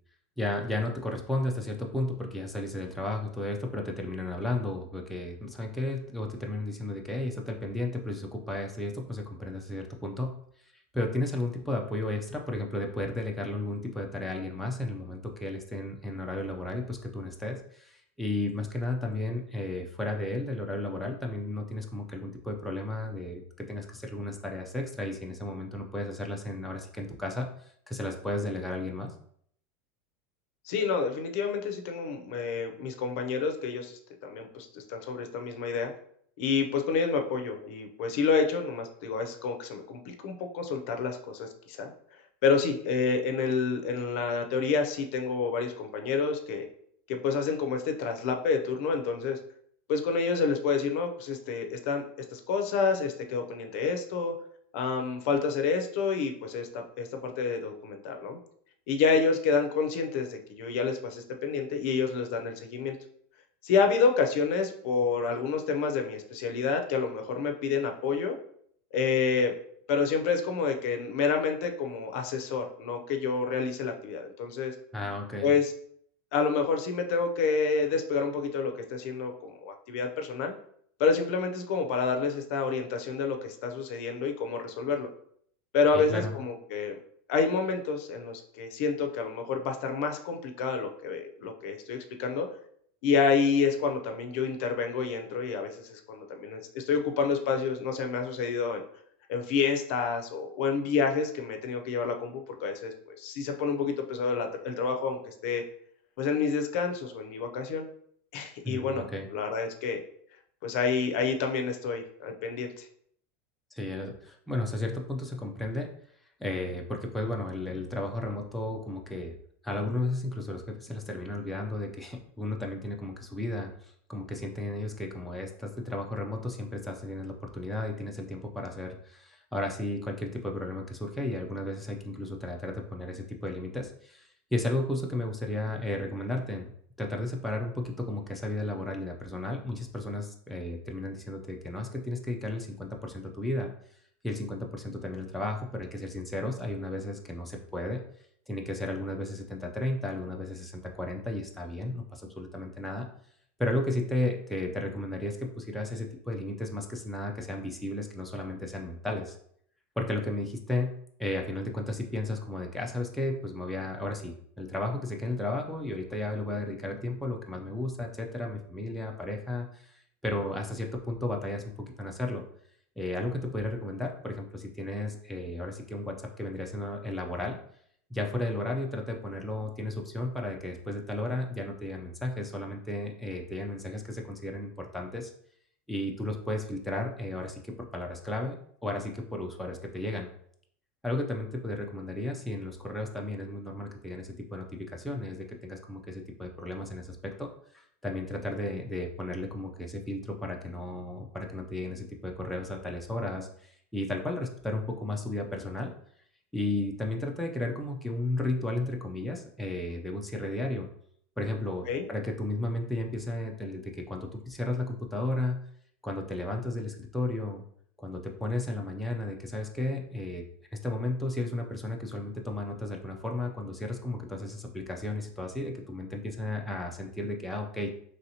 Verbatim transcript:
Ya ya no te corresponde hasta cierto punto, porque ya saliste del trabajo y todo esto, pero te terminan hablando, de que, ¿saben qué? O te terminan diciendo de que: "Hey, estate al pendiente, por si se ocupa esto y esto", pues se comprende hasta cierto punto. Pero, ¿tienes algún tipo de apoyo extra? Por ejemplo, de poder delegarle algún tipo de tarea a alguien más en el momento que él esté en en horario laboral y, pues, que tú no estés. Y más que nada también, eh, fuera de él, del horario laboral, también no tienes como que algún tipo de problema de que tengas que hacer algunas tareas extra, y si en ese momento no puedes hacerlas en ahora sí que en tu casa, que se las puedas delegar a alguien más. Sí, no, definitivamente sí tengo, mm, eh, mis compañeros que ellos, este, también, pues, están sobre esta misma idea y, pues, con ellos me apoyo y, pues, sí lo he hecho, nomás te digo, es como que se me complica un poco soltar las cosas quizá, pero sí, eh, en el en la teoría sí tengo varios compañeros que que, pues, hacen como este traslape de turno, entonces, pues, con ellos se les puede decir: "No, pues, este, están estas cosas, este, quedó pendiente esto, am, falta hacer esto y, pues, esta esta parte de documentar", ¿no? Y ya ellos quedan conscientes de que yo ya les pasé este pendiente y ellos les dan el seguimiento. Sí ha habido ocasiones por algunos temas de mi especialidad que a lo mejor me piden apoyo, eh, pero siempre es como de que meramente como asesor, no que yo realice la actividad. Entonces, Ah, okey. pues, a lo mejor sí me tengo que despegar un poquito de lo que esté haciendo como actividad personal, pero simplemente es como para darles esta orientación de lo que está sucediendo y cómo resolverlo. Pero a Sí, veces claro. como que hay momentos en los que siento que a lo mejor va a estar más complicado de lo que lo que estoy explicando, y ahí es cuando también yo intervengo y entro, y a veces es cuando también es estoy ocupando espacios, no sé, me ha sucedido en en fiestas o o en viajes que me he tenido que llevar la compu, porque a veces, pues, sí se pone un poquito pesado la el trabajo, aunque esté, pues, en mis descansos o en mi vacación. Y Mm, bueno, okey. la verdad es que, pues, ahí ahí también estoy al pendiente. Sí, eh, bueno, hasta cierto punto se comprende, eh, porque, pues, bueno, el el trabajo remoto como que a algunas veces incluso los jefes se les termina olvidando de que uno también tiene como que su vida, como que sienten ellos que como estás de trabajo remoto, siempre estás teniendo la oportunidad y tienes el tiempo para hacer, ahora sí, cualquier tipo de problema que surge, y algunas veces hay que incluso tratar de poner ese tipo de límites. Y es algo justo que me gustaría, eh, recomendarte, tratar de separar un poquito como que esa vida laboral y la personal. Muchas personas, eh, terminan diciéndote que no, es que tienes que dedicarle el cincuenta por ciento a tu vida y el cincuenta por ciento también al trabajo, pero hay que ser sinceros, hay unas veces que no se puede, tiene que ser algunas veces setenta treinta, algunas veces sesenta cuarenta y está bien, no pasa absolutamente nada. Pero algo que sí te te te recomendaría es que pusieras ese tipo de límites, más que s nada que sean visibles, que no solamente sean mentales. Porque lo que me dijiste, eh, a final de cuentas sí piensas como de que: "Ah, ¿sabes qué? Pues me voy a ahora sí, el trabajo que se quede en el trabajo y ahorita ya le voy a dedicar tiempo a lo que más me gusta, etcétera, mi familia, pareja", pero hasta cierto punto batallas un poquito en hacerlo. Eh, algo que te podría recomendar, por ejemplo, si tienes, eh, ahora sí que un WhatsApp que vendría siendo el laboral, ya fuera del horario trata de ponerlo tienes opción para que después de tal hora ya no te lleguen mensajes, solamente, eh, te llegan mensajes que se consideren importantes y tú los puedes filtrar, eh, ahora sí que por palabras clave o ahora sí que por usuarios que te llegan. Algo que también te podría recomendaría, si en los correos también es muy normal que te lleguen ese tipo de notificaciones, de que tengas como que ese tipo de problemas en ese aspecto, también tratar de de ponerle como que ese filtro para que no para que no te lleguen ese tipo de correos a tales horas y tal cual, respetar un poco más tu vida personal. Y también trata de crear como que un ritual, entre comillas, eh, de un cierre diario. Por ejemplo, Okey. para que tu misma mente ya empiece del de que cuando tú cierras la computadora, cuando te levantas del escritorio, cuando te pones en la mañana de que, ¿sabes qué? Eh, en este momento, si eres una persona que usualmente toma notas de alguna forma, cuando cierras como que todas esas aplicaciones y todo así, de que tu mente empieza a sentir de que, ah, okey.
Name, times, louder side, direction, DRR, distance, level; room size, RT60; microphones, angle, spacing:
voice 1, 0.4-10.3 10.9-29.1 74.9-75.5 85.9-86.3 108.6-109.3 113.7-115.9 116.4-119.4 119.6-123.7 124.1-136.7 137.0-143.7 144.2-148.0 148.5-153.1 153.6-159.4 160.0-160.9 161.2-172.4 173.0-177.6 178.1-185.3 185.9-188.6 188.8-190.3 191.0-197.5 197.7-205.9 206.5-210.9 211.4-215.6 216.0-217.6 218.0-220.4 220.8-227.9, left 1 dB, ahead, 0 dB, 0.3 m, -34 dB
voice 2, 30.6-35.9 36.4-41.9 42.4-46.7 47.1-49.4 49.9-52.0 52.3-54.3 54.7-58.4 58.9-63.0 63.6-68.4 68.9-69.5 69.9-74.7 75.4-75.7 76.3-80.5 81.0-85.1 85.7-87.0 87.3-92.5 93.0-98.8 99.3-105.6 106.2-107.9 108.3-109.1 109.3-110.0 110.6-112.9 211.9-212.1, left 5 dB, 65° left, 5 dB, 0.5 m, -28 dB
3.1 x 2.7 x 2.7 m, 0.64 s
supercardioid pair, 140°, 8 cm